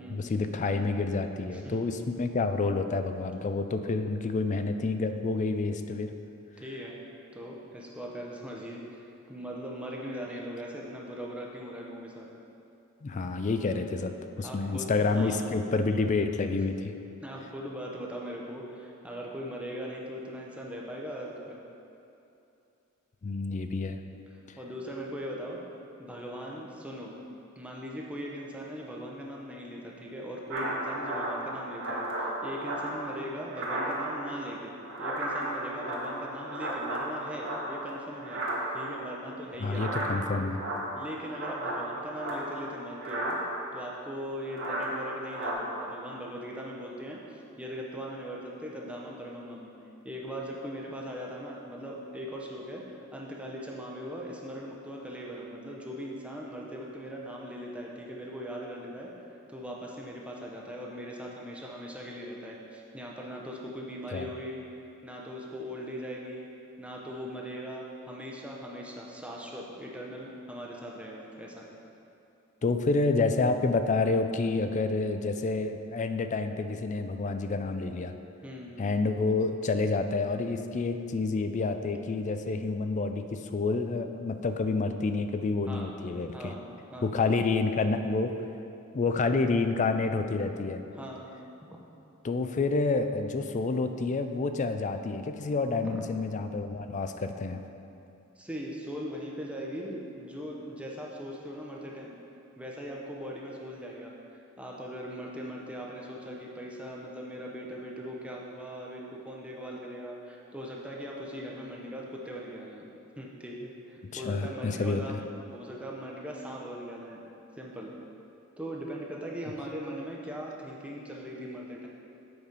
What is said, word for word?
वो सीधे खाई में गिर जाती है, तो इसमें क्या रोल होता है भगवान का? वो तो फिर उनकी कोई मेहनत ही वो गई वेस्ट फिर। ठीक है, तो इसको आप ऐसे समझिए कि मतलब मर क्यों जा रहे हैं लोग, ऐसे इतना बुरा बुरा क्यों हो रहा है लोगों के साथ। हाँ यही कह रहे थे सब उसमें, आप खुद, इंस्टाग्राम में इसके हाँ, ऊपर भी डिबेट लगी हुई थी। आप खुद बात बताओ मेरे को, अगर कोई मरेगा नहीं तो इतना इंसान रह पाएगा अर्थ पे। हम्म, ये भी है। और दूसरा मेरे को ये बताओ, भगवान सुनो, मान लीजिए कोई एक इंसान है जो भगवान का नाम नहीं लेता, ठीक है, और कोई एक इंसान है जो भगवान का नाम लेता है। एक इंसान मरेगा भगवान का नाम ना लेके, एक इंसान मरेगा भगवान का नाम लेके, मरना है ये कंफर्म है, ठीक है, मरना तो है ही हाँ है। ये तो कंफर्म है। लेकिन अगर आप भगवान का नाम लेते लेते मरते हो, तो आपको ये नरक वरक नहीं जाना पड़ता। भगवान भगवत गीता में बोलते हैं, यदि गत्वा में निवर्तन्ते तद्धाम परमं मम। एक बार जब कोई मेरे पास आ जाता है ना, मतलब एक और श्लोक है, अंतकाले च मामेव स्मरण मुक्त्वा कलेवरम, मतलब जो भी इंसान मरते वक्त मेरा नाम ले लेता है, ठीक है, मेरे को याद कर लेता है, तो वापस से मेरे पास आ जाता है और मेरे साथ हमेशा हमेशा के लिए रहता है। यहाँ पर ना तो उसको कोई बीमारी क्या? होगी, ना तो उसको ओल्ड एज आएगी, ना तो वो मरेगा, हमेशा हमेशा शाश्वत इटर्नल हमारे साथ रहेगा, ऐसा है। तो फिर जैसे आप ये बता रहे हो कि अगर जैसे एंड टाइम पे किसी ने भगवान जी का नाम ले लिया हम्म। एंड वो चले जाता है, और इसकी एक चीज़ ये भी आती है कि जैसे ह्यूमन बॉडी की सोल मतलब कभी मरती नहीं है, कभी वो नहीं होती है हाँ करके, हाँ वो हाँ खाली री इनकारना वो वो खाली री इनकारनेट होती रहती है। हाँ। तो फिर जो सोल होती है वो जा- जाती है क्या किसी और डायमेंशन में जहाँ पे भगवान वास करते हैं? सी सोल वहीं पे जाएगी, जो जैसा आप सोचते हो ना मरते टाइम, वैसा ही आपको बॉडी में सोल जाएगा। आप अगर मरते मरते आपने सोचा कि पैसा, मतलब मेरा बेटा बेटे को क्या होगा, अब इनको कौन देखभाल करेगा, तो हो सकता है कि आप उसी घर में मरने के बाद कुत्ते बन गए हैं। ठीक है, हो अच्छा, सकता है मरने ऐसा के भी बाद होता है। आप, हो सकता है आप मरने के बाद सांप बन गए हैं, सिंपल। तो डिपेंड करता है कि हमारे मन में क्या थिंकिंग चल रही थी मरते टाइम।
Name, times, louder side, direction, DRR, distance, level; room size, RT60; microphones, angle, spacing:
voice 1, 0.1-6.1 13.0-16.9 23.2-24.0 39.6-40.6 64.1-64.3 72.6-78.2 78.8-86.6 87.0-88.3 88.9-90.8 92.2-97.6 114.1-115.2, left 3 dB, 35° left, 8 dB, 0.4 m, -28 dB
voice 2, 1.5-1.9 6.6-7.0 7.3-12.3 14.4-14.9 15.2-15.6 17.2-21.6 24.3-25.6 26.0-27.1 27.6-34.7 35.0-38.4 38.7-40.1 40.9-43.4 43.7-49.7 50.0-59.1 59.5-64.6 65.0-66.5 66.8-71.7 78.4-78.8 85.7-85.9 86.3-86.6 86.9-87.1 90.9-91.3 91.7-91.8 98.4-102.2 102.6-112.9 113.2-115.2 115.5-117.2 117.6-118.0 118.6-121.9, equal, 5° right, -2 dB, 0.7 m, -40 dB
sound 1, 30.5-33.1 33.4-34.3 34.6-37.9 38.2-38.9 39.6-42.7 43.0-43.4 44.4-44.9 45.2-45.5, right 1 dB, 60° right, 1.5 m, -34 dB
8.0 x 4.9 x 5.2 m, 2.7 s
head